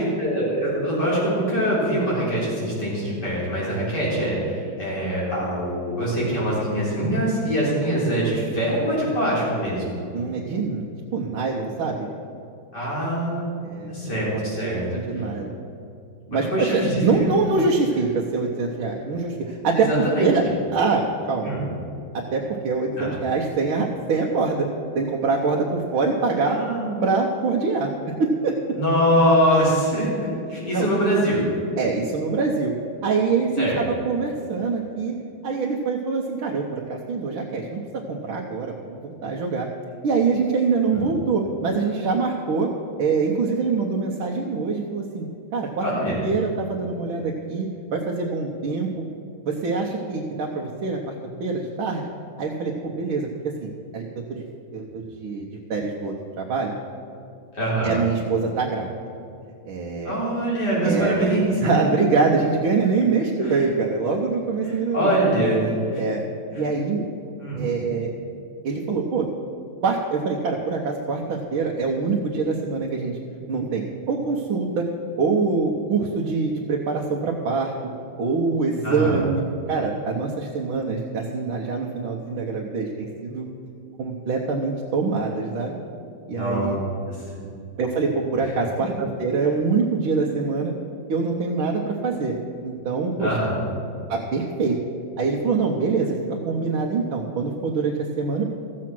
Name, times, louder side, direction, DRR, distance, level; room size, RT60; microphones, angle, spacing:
voice 1, 0.0-9.9 12.7-13.4 13.9-14.8 16.3-17.2 19.8-20.3 21.4-21.6 23.0-23.1 26.5-26.9 28.7-30.1 30.5-31.4 33.6-33.8 40.9-41.1 45.8-46.2 57.5-57.9 60.0-61.5 63.4-63.6 64.9-65.6 66.5-66.6 67.4-67.6 78.8-79.2 86.3-86.7 93.2-93.6, right 1 dB, 50° left, -7 dB, 4.4 m, -23 dB
voice 2, 10.1-10.9 11.1-12.1 13.6-15.5 16.3-20.5 20.7-21.6 22.1-24.7 25.0-26.6 27.0-27.9 28.2-28.6 30.7-30.9 31.8-32.7 33.0-35.2 35.4-39.7 40.0-42.7 43.0-45.3 45.5-45.9 46.2-49.1 49.5-51.1 51.4-52.0 52.4-54.4 54.7-56.7 57.8-58.9 59.7-60.1 60.8-61.2 61.6-65.2 66.0-66.2 66.6-67.0 67.6-68.1 68.6-69.3 69.8-73.1 73.5-74.9 75.2-77.7 78.2-83.5 84.0-85.8 86.3-86.8 87.8-90.7 91.1-92.3 92.6-93.4 94.1-94.8 95.2-96.2 96.5-98.4, right 4 dB, 75° right, -1 dB, 1.7 m, -24 dB
15.0 x 7.5 x 6.0 m, 2.5 s
omnidirectional pair, 2.3 m